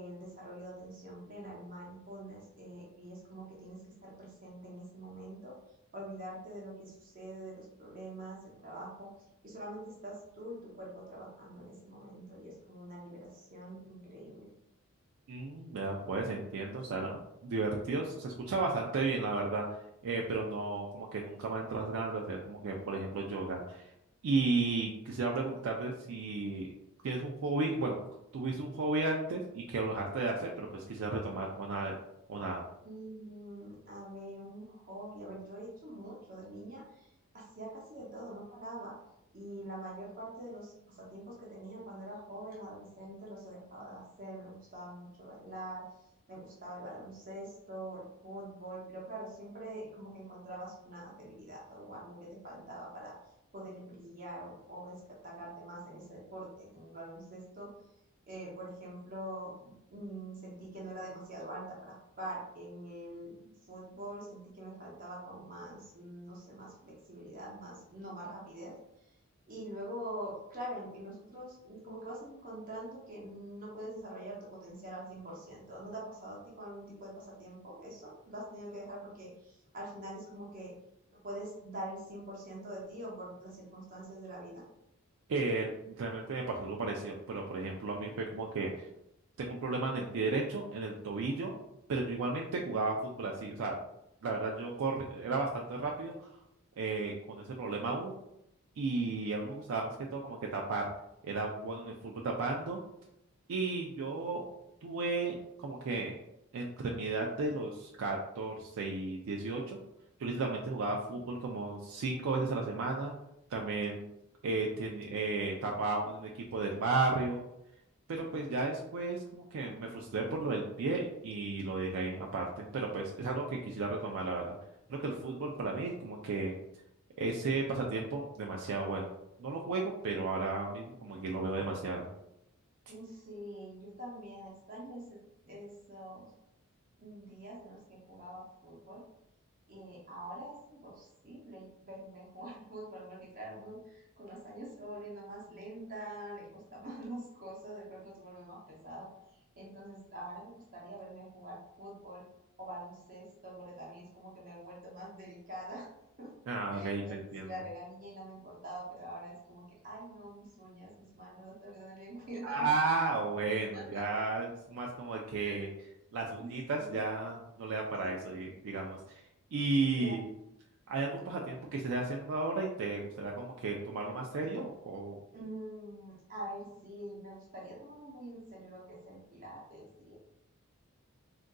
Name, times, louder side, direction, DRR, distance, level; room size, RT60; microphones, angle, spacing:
voice 1, 0.0-5.6 5.9-9.1 9.4-14.5 32.8-38.9 39.3-53.1 53.5-57.7 58.3-69.2 69.5-80.7 81.1-84.6 132.9-136.3 137.0-139.1 139.7-152.2 152.6-155.9 156.2-156.3 156.7-157.2 157.5-162.7 163.7-164.0 165.4-165.7 166.4-166.5 166.8-167.0 168.1-168.2 169.9-170.2 175.3-180.2, right 1 dB, 40° right, -4 dB, 0.7 m, -45 dB
voice 2, 15.3-19.6 20.0-23.9 24.2-26.7 27.0-28.0 28.3-31.9 32.3-32.6 85.3-88.9 89.4-91.5 91.9-93.8 94.2-96.3 96.8-98.2 98.8-100.9 101.2-102.8 103.5-104.4 104.8-106.2 106.5-109.8 110.2-113.1 113.5-114.0 114.4-117.4 118.1-124.6 124.9-126.5 127.2-129.1 129.4-132.1 156.5-157.5 162.4-165.7 166.1-169.2 169.5-170.3 170.9-175.2, right 3 dB, 75° right, 0 dB, 0.4 m, -34 dB
3.6 x 2.5 x 2.2 m, 0.81 s
head